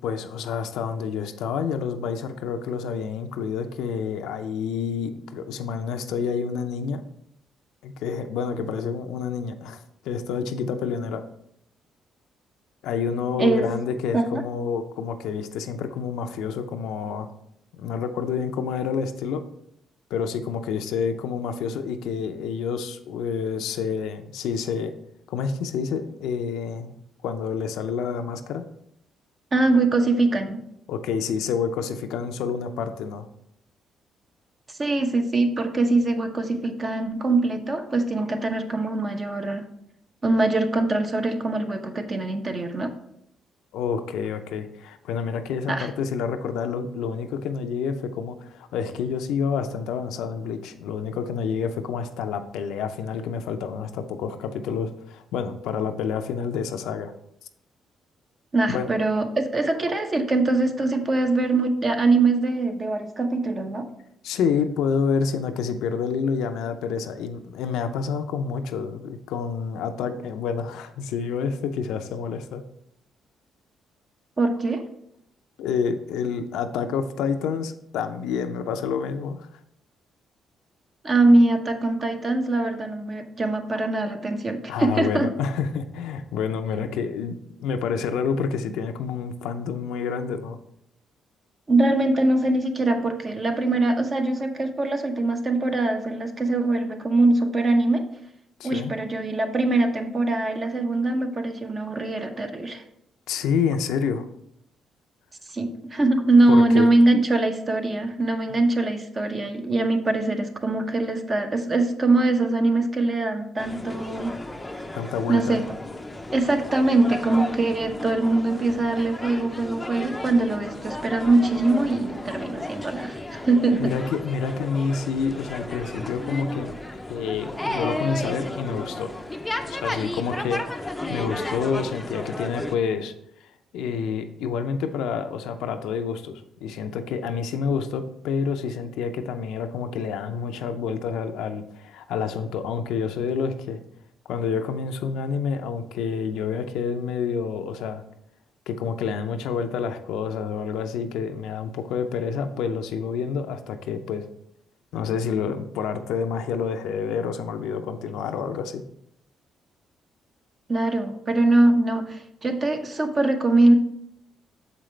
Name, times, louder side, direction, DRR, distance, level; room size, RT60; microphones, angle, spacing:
voice 1, 0.0-7.0 7.8-11.2 12.8-17.3 17.8-19.4 20.1-24.9 25.3-26.9 27.2-28.6 30.9-33.3 43.7-57.1 58.7-58.9 64.2-72.6 75.6-79.5 84.7-87.3 87.6-90.6 98.6-98.9 103.3-104.2 106.5-106.9 114.9-115.6 123.8-129.1 129.7-133.1 133.7-143.8 144.3-148.0 148.7-154.3 154.9-158.8, left 6 dB, 90° left, 7 dB, 0.5 m, -28 dB
voice 2, 29.5-30.6 34.8-39.7 40.2-42.9 45.7-45.9 58.5-63.9 74.4-74.8 81.0-85.3 91.7-98.0 98.6-102.8 105.5-114.3 114.8-114.9 115.3-115.6 116.3-123.2 123.5-123.9 160.7-163.7, right 2 dB, 35° right, 6 dB, 0.9 m, -22 dB
sound 1, 113.6-132.8, left 2 dB, 15° left, 0.5 m, -34 dB
6.8 x 5.0 x 3.2 m, 0.75 s
cardioid pair, 90°, 0 cm